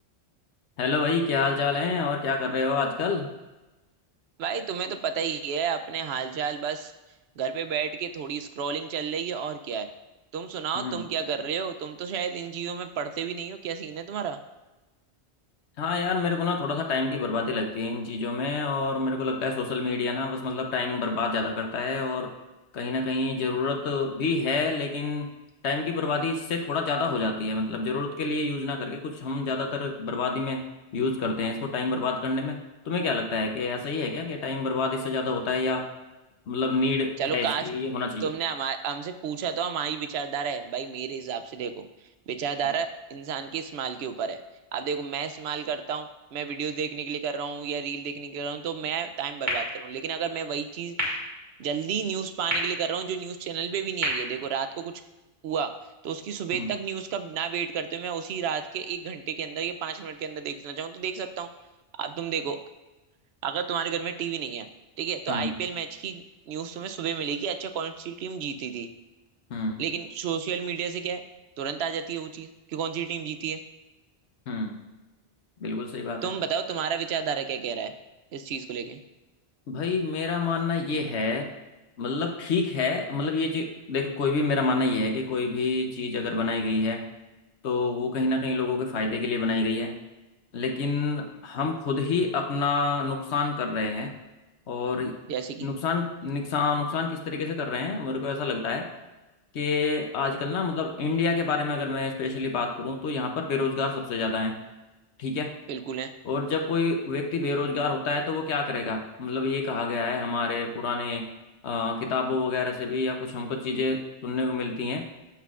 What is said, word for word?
Hello भाई, क्या हाल चाल है और क्या कर रहे हो आजकल। भाई तुम्हें तो पता ही है अपने हालचाल। बस घर पे बैठ के थोड़ी स्क्रॉलिंग चल रही है और क्या है। तुम सुनाओ, तुम हम्म। क्या कर रहे हो? तुम तो शायद इन चीजों में पढ़ते भी नहीं हो। क्या सीन है तुम्हारा? हाँ यार, मेरे को ना थोड़ा सा टाइम की बर्बादी लगती है इन चीज़ों में, और मेरे को लगता है सोशल मीडिया ना बस मतलब टाइम बर्बाद ज़्यादा करता है। और कहीं ना कहीं ज़रूरत भी है, लेकिन टाइम की बर्बादी इससे थोड़ा ज़्यादा हो जाती है। मतलब ज़रूरत के लिए यूज़ ना करके कुछ हम ज़्यादातर बर्बादी में यूज़ करते हैं इसको, टाइम बर्बाद करने में। तुम्हें क्या लगता है कि ऐसा ही है क्या, कि टाइम बर्बाद इससे ज़्यादा होता है, या मतलब नीड चलो, है काश इसकी, ये होना चाहिए। तुमने हमारे हमसे पूछा तो हमारी विचारधारा है भाई। मेरे हिसाब से देखो, विचारधारा इंसान के इस्तेमाल के ऊपर है। अब देखो, मैं इस्तेमाल करता हूँ, मैं वीडियो देखने के लिए कर रहा हूँ या रील देखने के लिए कर रहा हूँ, तो मैं टाइम बर्बाद कर रहा हूँ। लेकिन अगर मैं वही चीज जल्दी न्यूज पाने के लिए कर रहा हूँ जो न्यूज चैनल पे भी नहीं आई है, देखो रात को कुछ हुआ तो उसकी सुबह तक हम्म। न्यूज का ना वेट करते हुए मैं उसी रात के एक घंटे के अंदर या पांच मिनट के अंदर देखना चाहूँ तो देख सकता हूँ। अब तुम देखो, अगर तुम्हारे घर में टीवी नहीं है, ठीक है, तो हम्म। आईपीएल मैच की न्यूज तुम्हें सुबह मिलेगी, अच्छा कौन सी टीम जीती थी। हम्म। लेकिन सोशल मीडिया से क्या है, तुरंत आ जाती है वो चीज कि कौन सी टीम जीती है। हम्म। बिल्कुल सही बात है। तुम बताओ, तुम्हारा विचारधारा क्या कह रहा है इस चीज को लेके? भाई मेरा मानना ये है, मतलब ठीक है, मतलब ये चीज देख, कोई भी, मेरा मानना ये है कि कोई भी चीज़ अगर बनाई गई है तो वो कहीं ना कहीं लोगों के फायदे के लिए बनाई गई है। लेकिन हम खुद ही अपना नुकसान कर रहे हैं। और जैसे कि नुकसान नुकसान नुकसान किस तरीके से कर रहे हैं, मेरे को ऐसा लगता है कि आजकल ना, मतलब इंडिया के बारे में अगर मैं स्पेशली बात करूं तो यहाँ पर बेरोजगार सबसे ज़्यादा हैं। ठीक है। बिल्कुल है। और जब कोई व्यक्ति बेरोजगार होता है तो वो क्या करेगा, मतलब ये कहा गया है हमारे पुराने अ, किताबों वगैरह से भी, या कुछ हमको चीज़ें सुनने को मिलती हैं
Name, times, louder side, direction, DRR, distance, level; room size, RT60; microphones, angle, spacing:
voice 1, 0.8-3.3 10.7-11.0 15.8-22.3 22.7-25.3 25.6-30.6 30.9-32.6 32.9-35.9 36.5-38.3 56.5-56.7 65.3-65.5 69.5-69.8 74.5-74.8 75.6-76.3 79.7-81.5 82.0-87.0 87.6-89.9 90.5-94.1 94.7-95.2 95.6-98.9 99.5-104.6 105.2-105.5 106.2-111.3 111.6-115.0, left 3 dB, 85° left, 4 dB, 1.0 m, -28 dB
voice 2, 4.4-6.9 7.4-9.9 10.3-14.4 37.2-37.7 38.2-41.9 42.3-44.4 44.7-51.2 51.6-54.9 55.4-61.5 62.0-62.6 63.4-64.7 65.0-68.9 69.8-71.2 71.6-73.6 76.2-77.9 78.3-79.0 95.3-95.7 105.7-106.1, right 7 dB, 75° right, 9 dB, 0.8 m, -31 dB
sound 1, 49.4-55.4, equal, 45° right, 2.0 m, -35 dB
12.5 x 5.9 x 2.4 m, 1.1 s
omnidirectional pair, 1.1 m